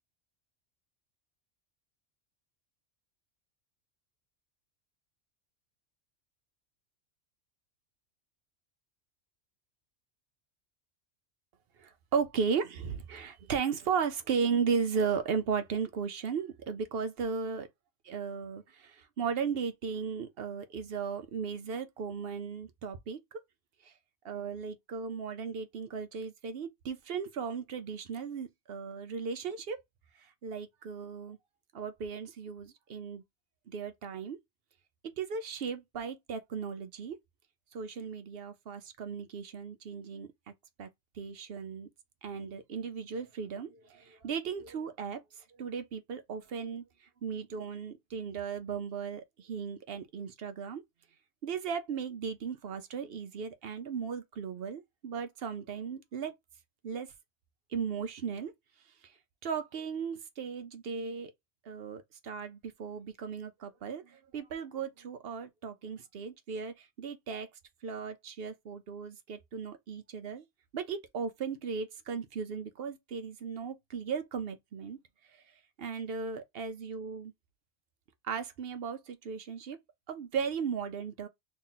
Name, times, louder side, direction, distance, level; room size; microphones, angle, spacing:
voice 1, 11.8-17.7 18.0-23.4 23.8-23.9 24.2-29.8 30.2-31.4 31.7-33.2 33.7-34.4 35.2-37.2 37.7-40.3 40.8-40.9 41.2-41.9 42.2-45.2 45.6-46.8 47.2-50.8 51.4-56.3 56.8-57.1 57.7-58.5 59.4-61.3 61.7-67.5 67.8-70.4 70.7-75.0 75.3-75.4 75.8-77.3 78.2-79.8 80.1-81.3, right 6 dB, 60° right, 0.8 m, -36 dB
2.9 x 2.8 x 3.8 m
omnidirectional pair, 1.2 m